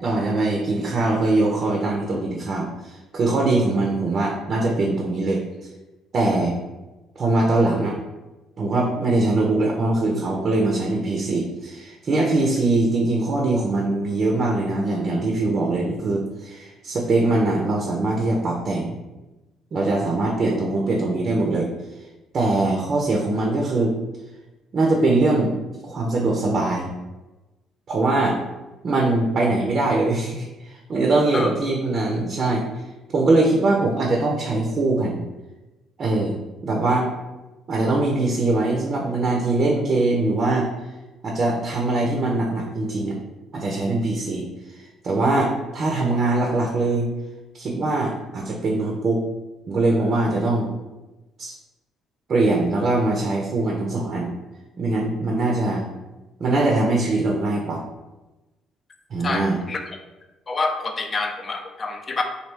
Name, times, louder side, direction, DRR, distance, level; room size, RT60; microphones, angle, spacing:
voice 1, 0.0-5.4 6.1-6.5 7.2-7.9 8.6-19.0 19.7-21.7 22.3-24.0 24.7-25.5 25.8-26.9 27.9-28.4 28.8-32.6 33.1-35.2 36.0-36.4 36.6-37.1 37.7-40.7 41.2-43.2 43.5-44.5 44.7-47.1 47.5-49.2 49.7-50.7 51.4-51.5 52.3-54.3 54.8-55.9 56.4-57.8 59.1-59.6, right 2 dB, 50° right, -1 dB, 0.5 m, -22 dB
voice 2, 59.2-59.8 60.5-62.2, left 3 dB, 35° left, 5 dB, 0.5 m, -27 dB
3.2 x 2.3 x 3.3 m, 1.1 s
supercardioid pair, 80°, 0 cm